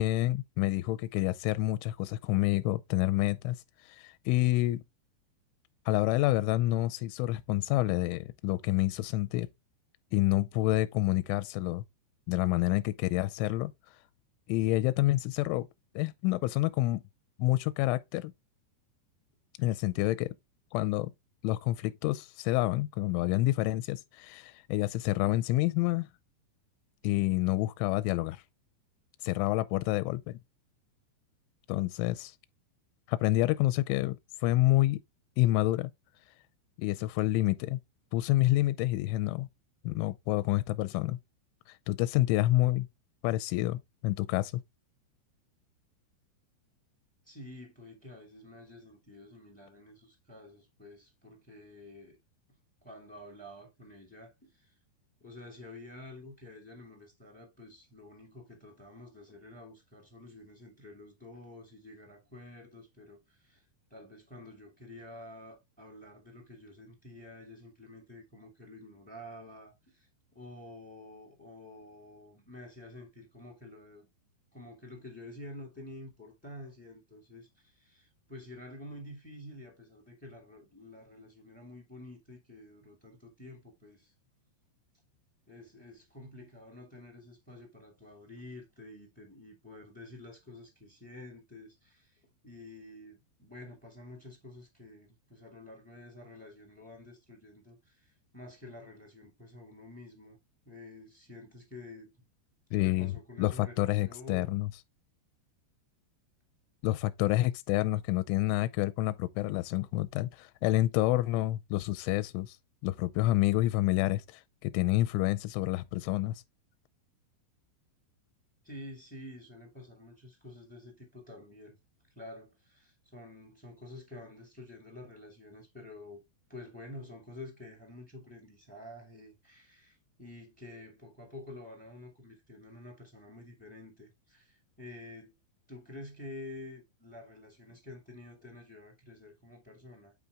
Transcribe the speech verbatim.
También me dijo que quería hacer muchas cosas conmigo, tener metas. Y a la hora de la verdad no se hizo responsable de lo que me hizo sentir. Y no pude comunicárselo de la manera en que quería hacerlo. Y ella también se cerró. Es una persona con mucho carácter, en el sentido de que cuando los conflictos se daban, cuando habían diferencias, ella se cerraba en sí misma y no buscaba dialogar. Cerraba la puerta de golpe. Entonces, aprendí a reconocer que fue muy inmadura y ese fue el límite. Puse mis límites y dije, no, no puedo con esta persona. Tú te sentirás muy parecido en tu caso. Sí, puede que a veces me haya sentido similar en esos casos, pues porque cuando hablaba con ella, o sea, si había algo que a ella le molestara, pues lo único que tratábamos de hacer era buscar soluciones entre los dos y llegar a acuerdos, pero tal vez cuando yo quería hablar de lo que yo sentía, ella simplemente como que lo ignoraba o, o me hacía sentir como que lo, como que lo que yo decía no tenía importancia, entonces pues sí era algo muy difícil y a pesar de que la, re- la relación era muy bonita y que duró tanto tiempo, pues es, es complicado no tener ese espacio para tú abrirte y, te- y poder decir las cosas que sientes. Y bueno, pasan muchas cosas que pues a lo largo de esa relación lo van destruyendo más que la relación pues a uno mismo. Eh, sientes que me Y pasó con los esa factores relación. externos. Los factores externos que no tienen nada que ver con la propia relación como tal. El entorno, los sucesos, los propios amigos y familiares que tienen influencia sobre las personas. Sí, sí, suelen pasar muchas cosas de ese tipo también, claro. Son, son cosas que van destruyendo las relaciones, pero pues bueno, son cosas que dejan mucho aprendizaje y que poco a poco lo van a uno convirtiendo en una persona muy diferente. Eh, ¿Tú crees que las relaciones que han tenido te han ayudado a crecer como persona?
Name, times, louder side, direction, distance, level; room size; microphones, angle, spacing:
voice 1, 0.0-3.6 3.9-4.8 5.9-9.5 10.1-11.8 12.3-13.7 14.5-15.7 16.0-17.0 17.4-18.3 19.6-20.3 20.7-21.1 21.4-26.1 27.0-28.4 29.2-30.4 31.7-32.3 33.1-34.2 34.4-35.0 35.4-35.9 36.8-37.8 38.1-39.5 39.8-41.2 41.9-42.9 43.2-44.5 102.7-103.1 103.4-104.7 106.8-112.6 112.8-116.4, left 17 dB, 85° left, 3.0 m, -28 dB
voice 2, 47.2-52.2 52.5-54.7 55.2-74.1 74.5-84.1 85.5-100.4 100.6-102.2 102.8-104.5 118.6-121.8 122.1-126.2 126.5-135.3 135.7-140.1, left 1 dB, 10° left, 0.4 m, -49 dB
8.6 x 4.0 x 3.5 m
omnidirectional pair, 5.4 m